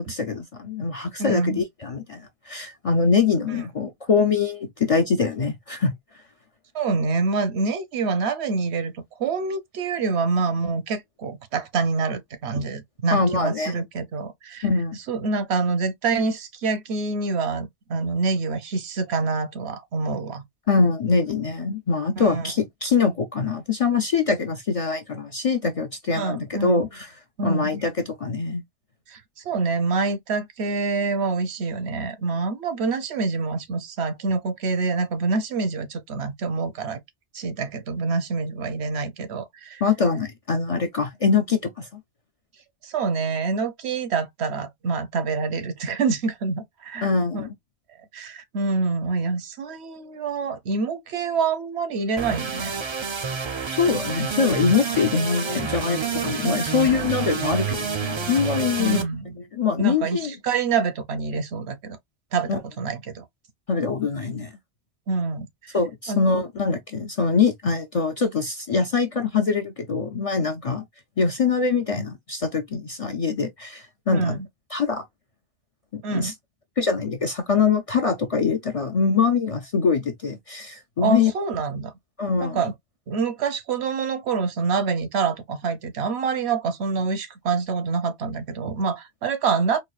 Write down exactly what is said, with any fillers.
ってたけどさ、でも白菜だけでいいじゃんみたいな。あのネギのね、うん。こう、香味って大事だよね。そうね。まあ、ネギは鍋に入れると香味っていうよりは、まあもう結構クタクタになるって感じなああ、気まあね。はするけど、うん。そう、なんかあの絶対にすき焼きには、あのネギは必須かなとは思うわ。うん、ネギね。まあ、あとはうん、き、キノコかな。私はあんま椎茸が好きじゃないから、椎茸はちょっと嫌なんだけうん、ど、まあ、うん。うん。舞茸とかね。そうね。舞茸は美味しいよね。まあ、あんまブナシメジも私もさ、キノコ系で、なんかブナシメジはちょっとなって思うから、椎茸とブナシメジは入れないけど、まあ、あとはね、あの、あれか、えのきとかさ。そうね。えのきだったら、まあ食べられるって感じかな。ううん。ん。うん。野菜は、芋系はあんまり入れないよね。そうだね。そういえば芋って入れないね。じゃがいもとかね。まあ、そういう鍋もあるけどさ。あんまり入れないね。まあ、うん。なんか人参石狩鍋とかに入れそうだけど、食べたことないけど。食べたことないね。うん。そう、あの、その、なんだっけ、そのに、あえっと、ちょっと野菜から外れるけど、前なんか、寄せ鍋みたいなのした時にさ、家で、なんだ、うん。タラ、うん。スープじゃないんだけど、魚のタラとか入れたら、旨味がすごい出て、うまあ、いや、そうなんだ。うん、なんか、昔子供の頃さ、鍋にタラとか入ってて、あんまりなんかそんな美味しく感じたことなかったんだけど、まあ、あれか、な、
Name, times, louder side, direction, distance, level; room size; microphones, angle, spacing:
voice 1, 0.0-5.9 13.1-13.8 14.6-15.0 20.7-27.1 27.4-28.6 39.8-42.0 47.0-47.5 53.7-59.0 59.5-60.3 62.5-62.6 63.7-64.5 65.7-70.8 71.2-74.4 74.7-75.0 75.9-76.3 76.8-81.3 82.2-82.6, left 5 dB, 50° left, 0.4 m, -23 dB
voice 2, 1.2-1.6 3.5-3.6 6.7-14.7 15.1-20.4 22.2-22.5 26.1-26.8 27.4-27.7 29.1-37.0 37.3-39.8 42.8-47.5 48.1-52.7 58.8-59.4 59.8-62.0 62.3-63.2 65.1-65.5 66.1-66.2 74.1-74.5 76.0-76.3 81.0-81.9 82.4-82.7 83.1-89.8, right 4 dB, 85° right, 1.0 m, -26 dB
Prophets Last Words, 52.2-59.0, right 5 dB, 40° right, 0.4 m, -28 dB
4.1 x 2.3 x 2.4 m
omnidirectional pair, 1.1 m